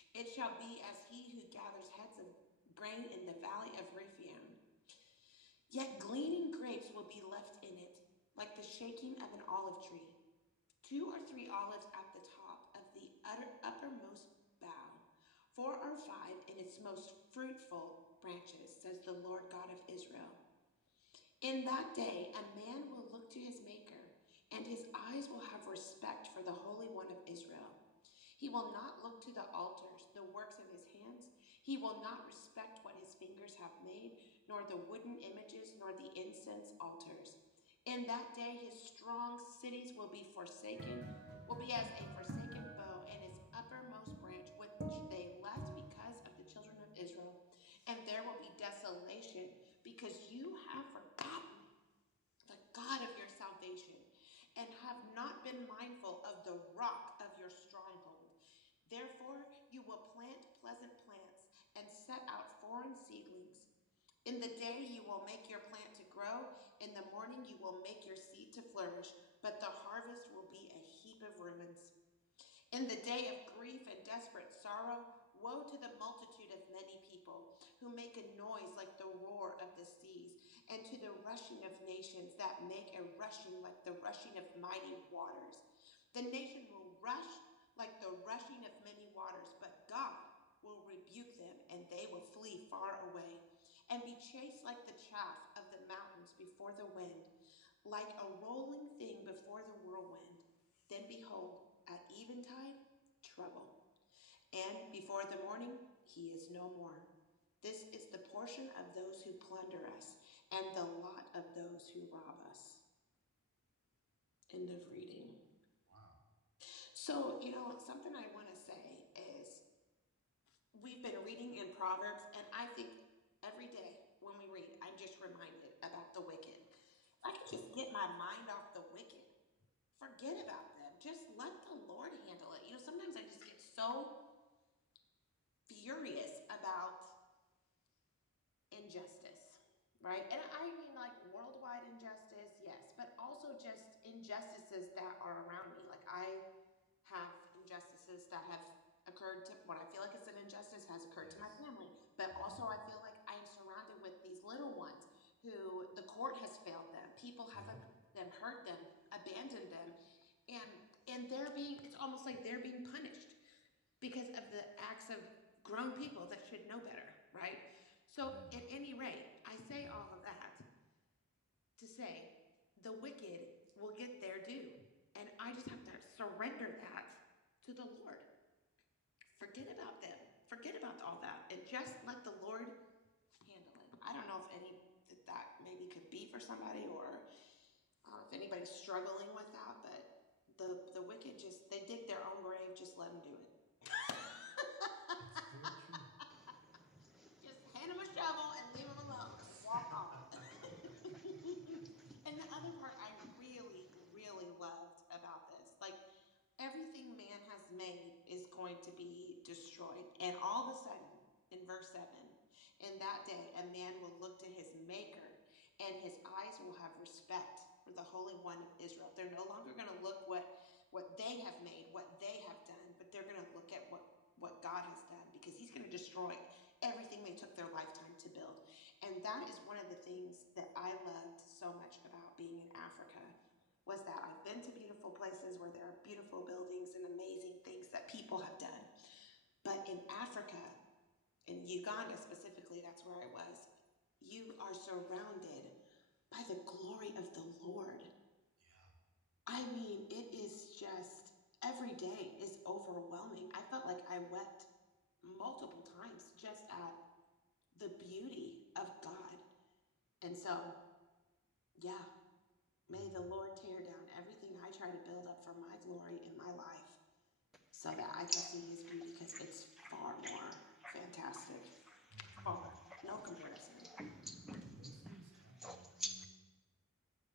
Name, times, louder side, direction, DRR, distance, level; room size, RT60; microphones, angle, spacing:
voice 1, 0.0-2.3 2.7-4.6 4.9-7.9 8.4-10.1 10.8-14.3 14.6-17.9 18.2-20.4 21.0-27.7 28.0-37.3 37.7-41.0 41.5-45.6 45.9-51.7 52.5-63.6 64.3-69.1 69.4-71.8 72.4-75.0 75.3-87.4 87.8-90.2 90.6-100.4 100.9-101.6 101.9-102.8 103.2-103.7 104.1-105.8 106.1-107.0 107.6-112.8 114.5-115.4 116.6-119.6 120.7-122.9 123.4-129.2 130.0-134.1 135.7-137.1 138.7-139.6 140.0-146.4 147.0-148.6 149.1-151.9 152.2-157.8 158.1-160.8 161.1-163.6 164.0-165.3 165.6-170.5 171.8-172.3 172.8-173.5 173.8-174.9 175.1-177.2 177.6-178.2 179.4-182.7 183.4-184.8 185.1-187.7 188.0-190.0 190.6-193.5 193.8-195.7 197.4-198.5 198.9-200.5 201.2-201.8 202.2-206.2 206.6-211.2 211.5-224.0 224.4-233.3 233.9-240.8 241.5-243.6 244.2-246.0 246.3-248.1 249.5-251.2 251.6-254.5 255.2-256.9 257.8-259.4 260.2-260.8 261.7-262.1 262.9-267.0 267.7-268.3 268.9-269.6 269.9-270.6 270.9-271.6 272.4-272.6 273.0-273.9, left 3 dB, 85° left, 6 dB, 0.7 m, -48 dB
sound 1, 40.7-47.0, right 1 dB, 50° right, 1.3 m, -51 dB
voice 2, 115.9-116.2 130.4-130.5 151.2-151.6 152.4-152.7 157.5-157.8 168.2-168.6 169.8-170.0 195.2-196.0 197.7-197.8 198.9-201.6 202.3-202.7 203.4-203.6 248.6-248.9 262.9-263.3 272.1-272.7 274.6-276.3, right 2 dB, 90° right, 4 dB, 1.0 m, -59 dB
voice 3, 196.3-198.2 198.9-200.0 200.5-204.4 267.5-268.0 268.3-272.5 272.9-275.2 275.6-276.3, equal, ahead, 4 dB, 0.7 m, -52 dB
7.9 x 4.9 x 6.7 m, 1.1 s
head